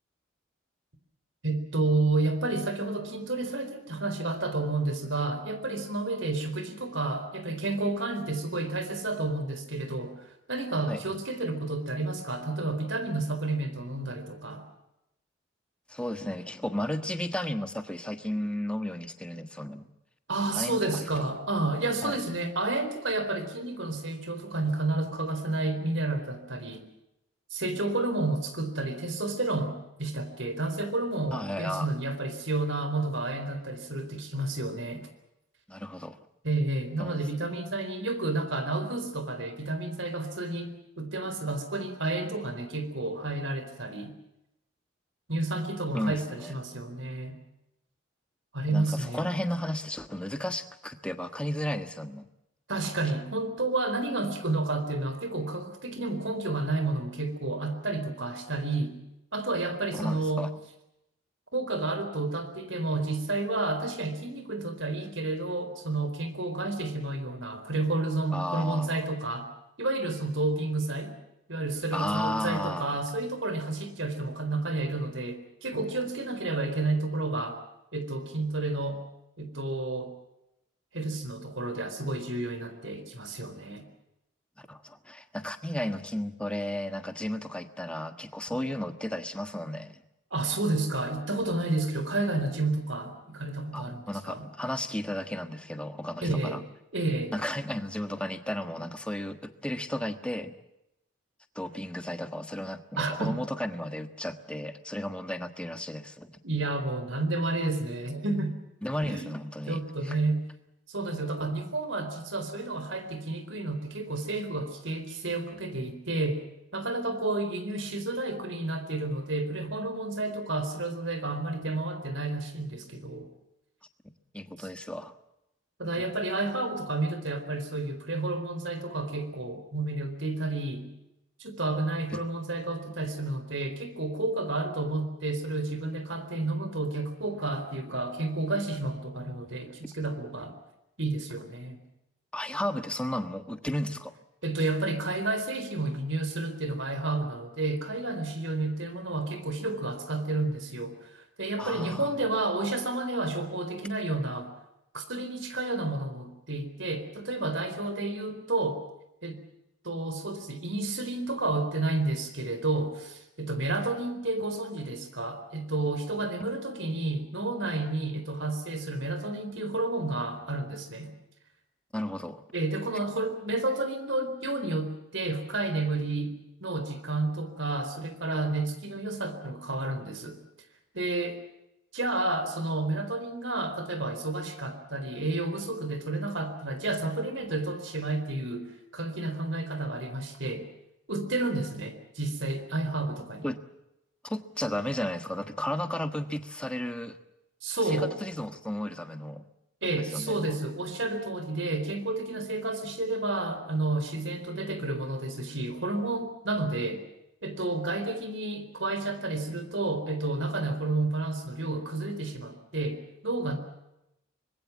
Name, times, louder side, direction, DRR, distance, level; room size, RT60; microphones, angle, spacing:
voice 1, 1.4-10.2 10.5-14.7 20.3-26.8 27.5-35.1 36.4-44.1 45.3-47.4 48.5-49.2 52.7-59.0 59.3-60.5 61.5-69.5 69.8-71.1 71.5-77.6 77.9-79.0 79.4-80.1 80.9-83.9 90.3-94.5 96.2-96.6 96.9-97.4 103.0-103.4 106.4-108.6 109.1-109.3 109.7-110.5 110.9-116.4 116.7-123.3 124.6-124.7 125.8-130.9 131.4-140.5 141.0-141.8 144.4-151.1 151.4-154.5 154.9-158.8 159.2-159.4 159.8-171.1 172.5-176.3 176.6-180.4 180.9-181.4 181.9-190.7 191.1-193.5 197.6-198.2 199.8-207.0 207.4-213.6, right 2 dB, 90° right, 10 dB, 4.2 m, -31 dB
voice 2, 15.9-19.9 20.5-21.3 22.0-22.2 31.3-31.9 35.7-36.2 37.0-37.2 45.9-46.6 48.7-52.3 59.9-60.5 68.3-69.0 71.9-73.0 84.6-90.0 93.7-96.6 97.3-100.6 101.5-106.4 108.8-110.2 124.0-125.1 126.0-126.1 132.1-132.2 142.3-144.1 151.6-152.2 171.9-172.4 193.4-193.6 194.2-197.2 197.8-199.4 199.8-200.4, left 1 dB, 5° left, 8 dB, 1.4 m, -34 dB
25.0 x 21.0 x 7.3 m, 0.86 s
head